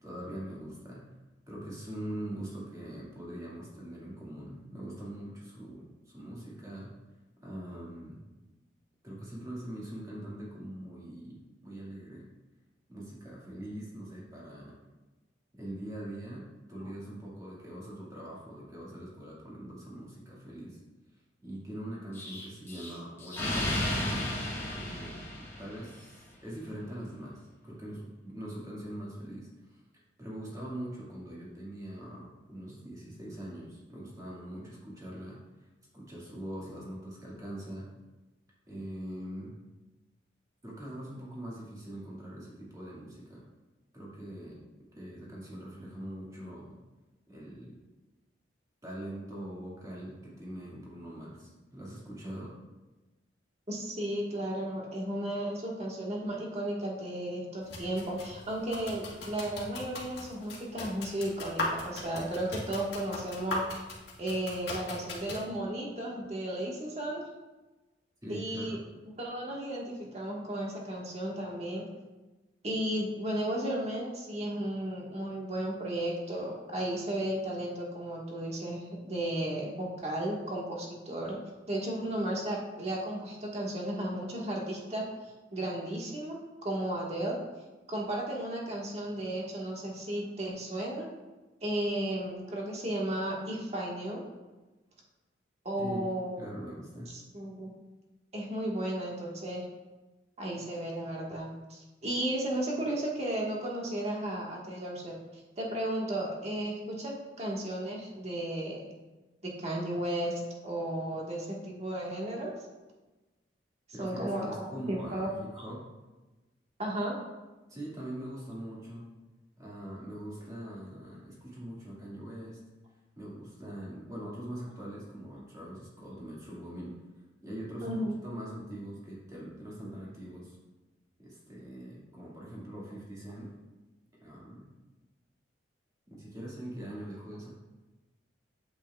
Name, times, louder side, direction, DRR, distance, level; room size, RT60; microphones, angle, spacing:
voice 1, 0.0-1.0 1.5-6.9 7.4-8.2 9.0-11.4 11.6-12.2 12.9-14.7 15.5-20.8 21.4-24.3 24.7-25.2 25.6-29.8 30.2-35.4 35.9-37.9 38.7-39.5 40.6-43.4 43.9-44.6 44.9-46.7 47.3-47.8 48.8-52.5 68.2-68.8 95.8-96.1 96.4-97.1 113.9-115.8 117.7-119.1 119.6-122.6 123.2-127.0 127.4-130.6 131.2-133.5 134.2-134.7 136.1-137.5, right 1 dB, 20° right, -6 dB, 2.0 m, -42 dB
Explosion, 22.1-26.0, left 1 dB, 15° left, 1.5 m, -34 dB
voice 2, 53.7-63.6 64.2-67.2 68.3-68.8 69.2-71.8 72.6-81.4 81.7-85.1 85.5-86.4 86.6-87.4 87.9-91.0 91.6-94.2 95.6-96.5 97.1-97.7 98.3-99.6 100.4-105.2 105.6-108.8 109.4-112.5 114.0-115.3 116.8-117.2 127.8-128.1, right 1 dB, 35° right, -2 dB, 1.5 m, -34 dB
sound 1, 57.6-65.4, left 2 dB, 65° left, 1.7 m, -39 dB
8.6 x 8.1 x 2.4 m, 1.1 s
head